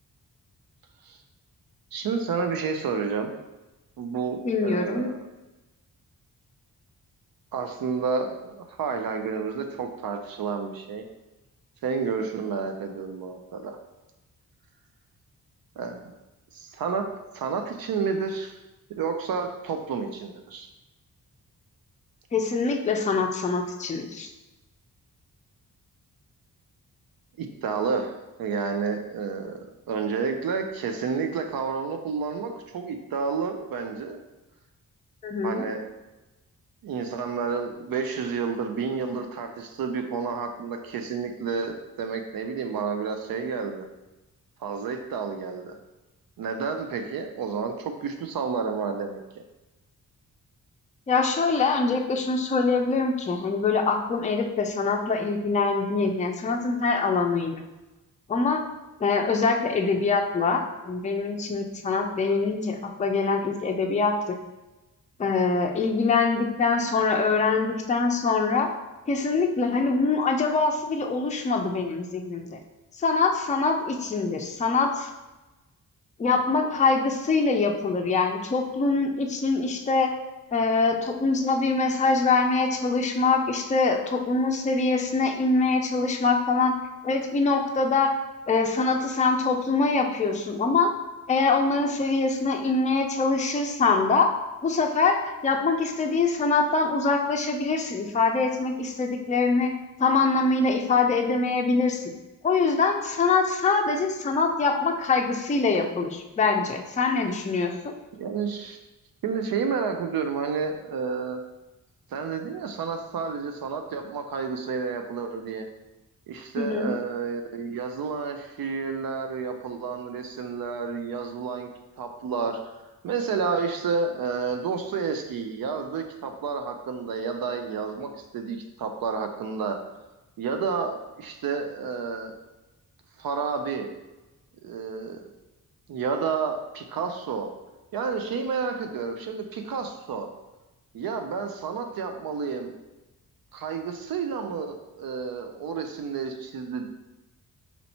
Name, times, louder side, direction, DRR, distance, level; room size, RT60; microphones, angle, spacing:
voice 1, 1.9-3.3 4.0-5.2 7.5-11.0 11.8-13.8 15.8-16.1 16.5-18.5 18.9-20.7 27.4-29.6 29.9-34.2 35.4-35.8 36.8-43.8 44.6-45.8 46.4-49.2 108.2-108.8 109.2-111.4 112.1-115.7 116.3-121.7 122.0-122.6 123.0-129.8 130.4-132.3 133.2-133.9 134.6-135.2 135.9-137.5 137.9-140.3 140.9-142.7 143.5-146.9, right 5 dB, 75° right, 5 dB, 0.5 m, -30 dB
voice 2, 4.4-5.1 22.3-24.3 35.2-35.6 51.1-57.6 58.3-58.6 59.0-64.4 65.2-68.7 69.1-72.6 73.0-75.1 76.2-80.1 80.5-86.8 87.0-88.1 88.5-90.9 91.3-94.3 94.6-99.7 100.0-102.0 102.4-107.9 116.6-116.9, left 4 dB, 20° left, 3 dB, 0.4 m, -24 dB
4.4 x 2.8 x 4.2 m, 1.0 s
wide cardioid pair, 155°, 36 cm